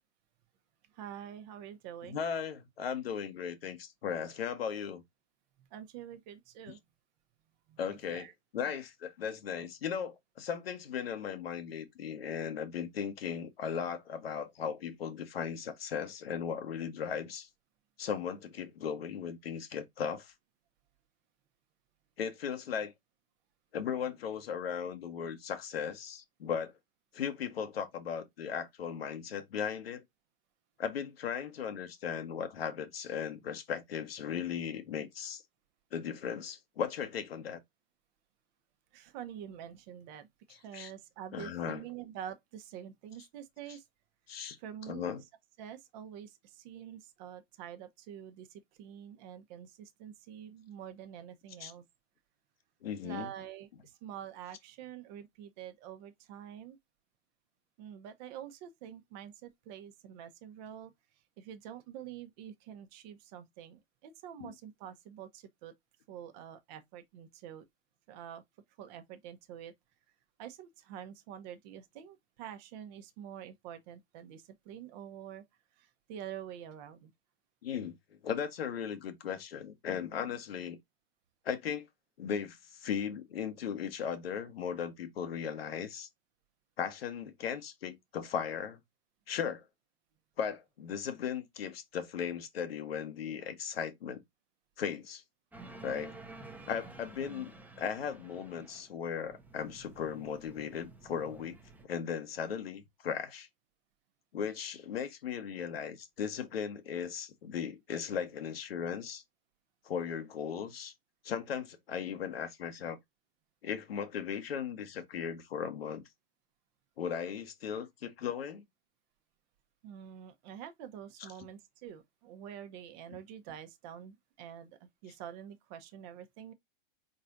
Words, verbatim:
Hi, how are you doing? Hi, I'm doing great. Thanks for asking. How about you? I'm doing good too. Thank you. Okay, nice. Th- That's nice. You know, something's been on my mind lately, and I've been thinking a lot about how people define success and what really drives someone to keep going when things get tough. It feels like everyone throws around the word success, but few people talk about the actual mindset behind it. I've been trying to understand what habits and perspectives really makes the difference. What's your take on that? Funny you mentioned that because I've been Uh-huh. thinking about the same things these days. For me, Uh-huh. success always seems uh, tied up to discipline and consistency more than anything else. Mm-hmm. Like small action repeated over time. Mm, But I also think mindset plays a massive role. If you don't believe you can achieve something, it's almost impossible to put full uh, effort into uh, put full effort into it. I sometimes wonder, do you think passion is more important than discipline or the other way around? Mm. Well, that's a really good question. And honestly, I think they feed into each other more than people realize. Passion can speak to fire, sure, but discipline keeps the flame steady when the excitement fades, right? I've, I've been, I have moments where I'm super motivated for a week and then suddenly crash, which makes me realize discipline is the, is like an insurance for your goals. Sometimes I even ask myself, if motivation disappeared for a month, would I still keep going? Mm, I have those moments too, where the energy dies down and you suddenly question everything.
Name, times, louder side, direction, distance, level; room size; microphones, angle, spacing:
voice 1, 0.9-2.2 5.6-6.8 7.7-8.3 38.9-43.8 44.6-45.1 45.6-51.8 53.0-56.8 57.8-60.9 61.4-65.7 66.1-67.6 68.1-68.4 68.8-69.7 70.4-75.4 75.8-77.1 97.3-97.5 119.8-126.5, right 10 dB, 45° right, 1.0 m, -47 dB
voice 2, 2.0-5.0 7.8-8.3 8.5-17.5 18.0-20.3 22.2-22.9 23.7-26.7 27.1-30.0 30.8-35.4 35.9-37.6 40.7-40.9 41.3-41.8 44.3-44.6 44.9-45.2 51.6-51.7 52.8-53.3 64.4-64.5 77.6-77.9 78.2-80.8 81.4-81.9 82.2-86.1 86.8-88.8 89.3-89.6 90.4-94.2 94.8-95.2 95.8-96.1 96.7-101.6 101.8-103.5 104.3-109.2 109.8-110.9 111.2-113.0 113.6-116.0 117.0-118.6 121.2-121.3, left 7 dB, 75° left, 1.2 m, -37 dB
sound 1, 95.5-98.9 99.2-101.9, right 3 dB, 5° right, 0.8 m, -51 dB
4.4 x 4.0 x 2.5 m
hypercardioid pair, 110°, 30 cm